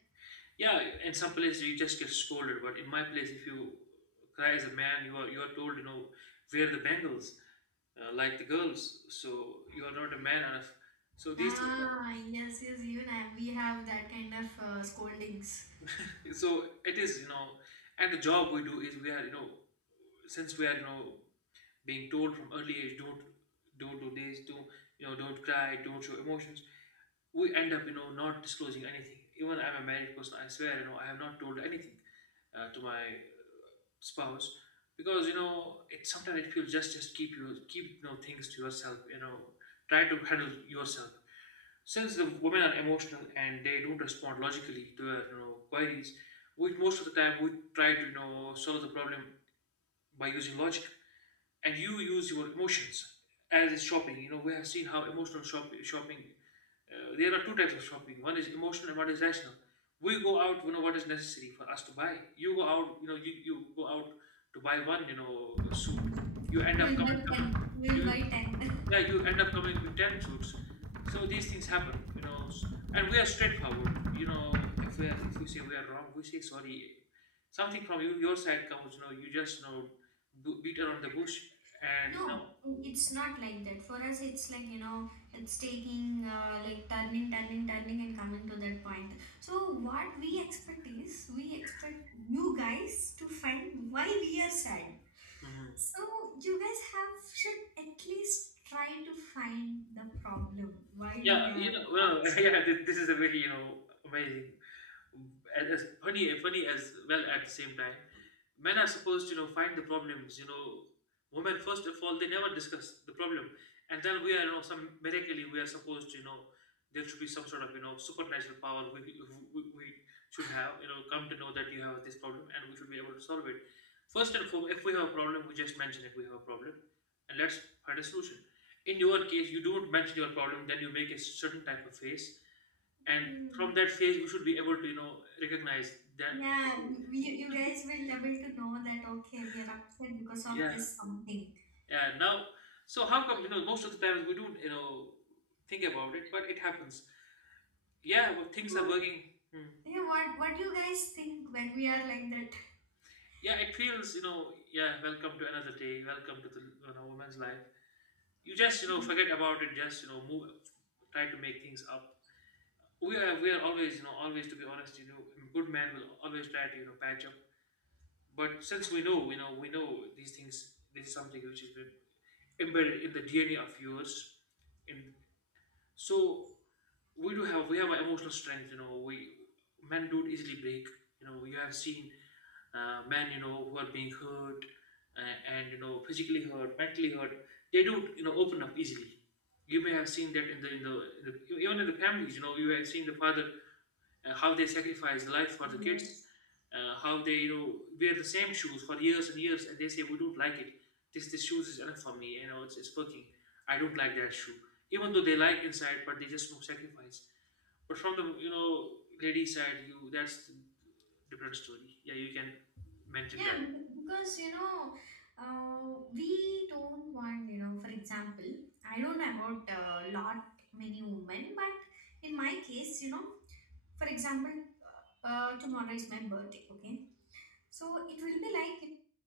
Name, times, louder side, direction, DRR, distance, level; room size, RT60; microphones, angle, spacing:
voice 1, 0.2-3.7 4.4-7.3 8.0-10.9 11.2-11.9 15.8-19.5 20.0-21.1 21.5-23.2 23.7-26.9 27.3-31.8 32.5-33.7 34.0-34.6 35.0-49.3 50.1-50.8 51.6-53.1 53.5-56.3 56.9-59.5 60.0-64.1 64.5-66.0 66.5-67.4 67.9-68.1 68.9-70.5 71.1-72.6 72.9-76.9 77.5-79.9 80.4-81.4 81.7-82.4 91.6-91.9 95.4-95.8 100.4-100.5 101.2-103.8 104.0-108.3 108.6-110.9 111.3-112.9 113.2-116.4 116.9-123.9 124.1-126.7 127.3-127.6 127.8-128.4 128.9-132.3 133.1-135.9 136.2-136.4 136.8-136.9 137.5-137.6 139.4-139.7 140.5-140.8 141.9-145.1 145.7-147.6 148.0-149.2 149.5-149.8 153.1-157.6 158.5-160.5 161.1-162.0 163.0-167.3 168.3-170.6 170.9-171.9 172.6-174.2 174.9-175.1 176.0-176.5 177.2-179.4 179.8-180.8 181.2-182.1 182.3-184.6 185.2-189.1 189.7-193.7 194.2-196.1 196.7-200.7 201.1-203.2 203.7-204.6 204.9-207.1 207.9-210.6 211.0-211.1 211.4-212.5 213.1-213.6, left 3 dB, 85° left, 3 dB, 4.1 m, -35 dB
voice 2, 11.4-15.9 16.2-16.4 65.9-68.9 71.0-71.1 81.0-81.1 82.1-95.6 95.9-102.1 120.3-120.6 133.2-133.7 136.3-141.5 148.7-148.9 149.8-152.7 153.3-153.5 158.5-158.6 159.0-159.1 195.6-196.0 213.3-220.4 220.7-223.6 224.0-227.0 227.3-227.5 227.8-228.9, right 3 dB, 90° right, 3 dB, 7.8 m, -39 dB
sound 1, 65.5-75.6, right 1 dB, 70° right, 2.8 m, -38 dB
15.5 x 12.0 x 6.4 m, 0.42 s
head